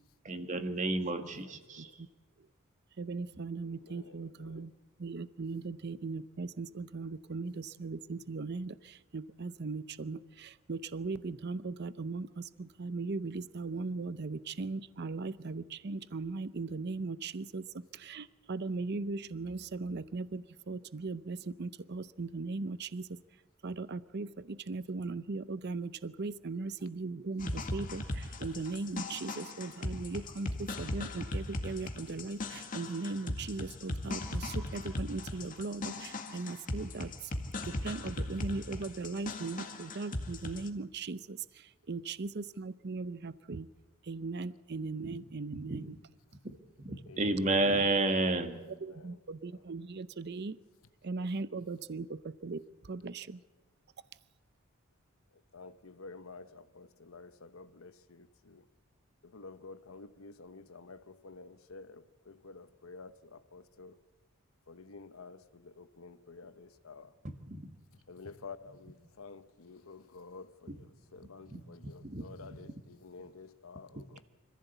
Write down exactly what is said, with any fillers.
In the name of Jesus. Heavenly Father, we thank you, O God. We have another day in your presence, O God. We commit the service into your hand and we ask that may your, may your will be done, O God, among us, O God. May you release that one word that will change our life, that will change our mind in the name of Jesus. Father, may you use your man servant like never before to be a blessing unto us in the name of Jesus. Father, I pray for each and every one on here, oh God, may your grace and mercy be with them at the table in the name of Jesus, oh God. May you come through for them in every area of their life in the name of Jesus, oh God. I soak everyone into your blood and I say that the plan of the enemy over their life will not prevail in the name of Jesus. In Jesus' mighty name we have prayed. Amen and amen and amen. Amen. For being on here today, and I hand over to you, Prophet Philip. God bless you. Thank you very much, Apostle Larissa. God bless you too. People of God, can we please unmute our microphone and share a quick word of prayer to Apostle for leading us with the opening prayer this hour. Heavenly Father, we thank you, O God, for your servant, for your daughter this evening, this hour, O God.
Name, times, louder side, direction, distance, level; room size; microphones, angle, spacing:
voice 1, 0.3-2.0 45.5-45.8 46.4-48.6 67.2-67.7 71.5-72.6, right 2 dB, 35° right, 1.9 m, -32 dB
voice 2, 1.1-1.9 3.8-4.7 47.1-48.4 48.7-49.2 49.5-49.6 55.3-58.6 59.2-64.0 64.7-67.1 68.1-74.2, left 4 dB, 85° left, 1.0 m, -51 dB
voice 3, 1.8-2.1 2.4-2.5 3.0-4.7 5.0-23.2 23.6-37.3 37.6-43.7 44.0-46.0 48.8-50.6 51.0-53.4, right 3 dB, 50° right, 0.6 m, -39 dB
sound 1, 27.4-40.7, left 1 dB, 40° left, 2.0 m, -38 dB
25.5 x 15.0 x 8.1 m
head